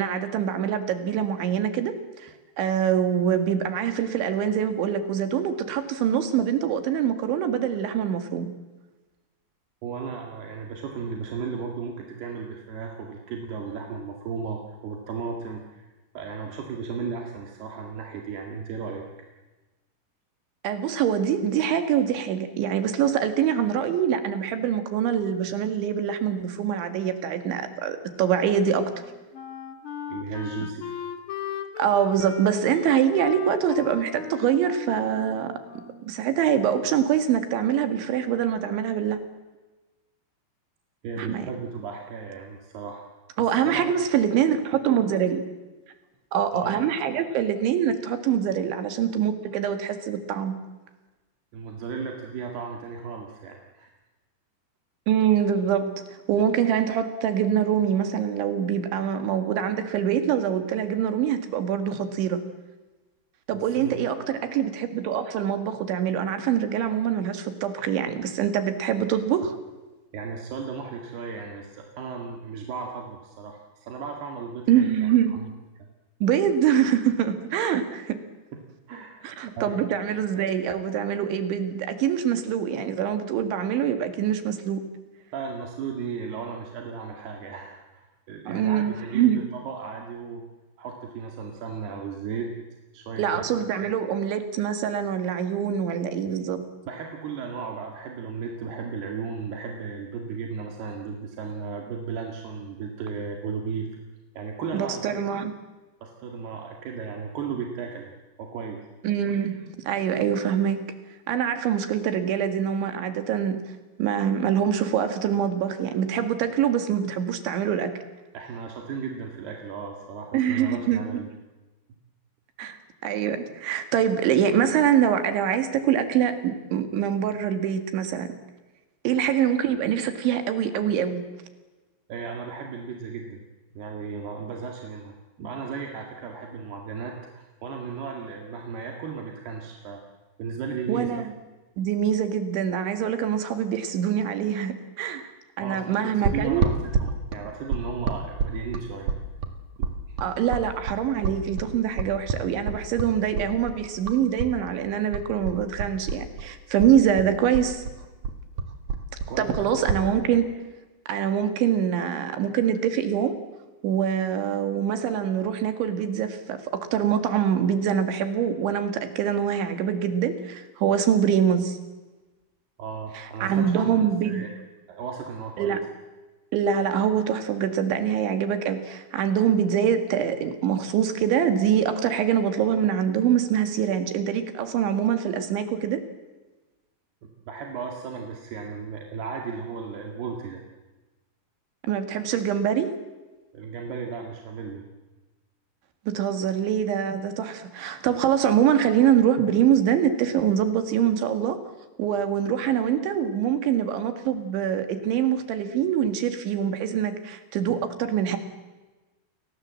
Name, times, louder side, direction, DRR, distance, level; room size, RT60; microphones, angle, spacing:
voice 1, 0.0-2.3 2.6-8.5 20.6-28.9 31.8-35.5 36.0-39.2 41.2-41.5 43.4-45.5 46.3-50.6 55.1-62.4 63.5-69.6 74.7-75.4 76.2-78.2 79.2-84.8 88.5-89.5 93.2-96.6 104.7-105.6 109.0-110.8 111.3-113.6 114.0-117.9 120.3-121.2 122.6-122.8 123.0-128.3 129.0-131.2 140.9-141.3 141.8-145.3 145.6-146.7 150.2-157.8 159.4-160.5 161.1-163.4 163.8-171.8 173.2-174.5 175.6-175.8 176.5-186.0 191.8-192.9 196.1-201.6 202.0-208.4, right 9 dB, 85° right, 8 dB, 4.3 m, -24 dB
voice 2, 9.8-15.9 16.2-19.0 30.1-30.8 41.0-43.1 43.4-44.0 46.6-46.8 51.5-53.9 63.5-64.0 70.1-75.5 78.5-78.6 78.9-79.3 79.6-79.7 85.3-90.4 90.8-92.5 92.9-93.4 96.3-96.4 96.9-103.9 104.4-105.2 106.0-108.1 108.4-108.8 118.3-121.3 132.1-133.4 133.8-140.0 140.4-141.2 145.6-149.1 149.8-150.2 159.3-159.9 172.8-174.5 174.9-175.8 187.2-190.6 193.5-194.8, right 6 dB, 65° right, 1 dB, 3.9 m, -35 dB
Wind instrument woodwind instrument, 28.9-36.2, left 9 dB, 45° left, 1.8 m, -37 dB
sound 1, 146.2-154.5 154.8-156.5 156.8-160.0, right 5 dB, 50° right, 2.6 m, -28 dB
29.5 x 22.5 x 7.6 m, 1.2 s
omnidirectional pair, 5.2 m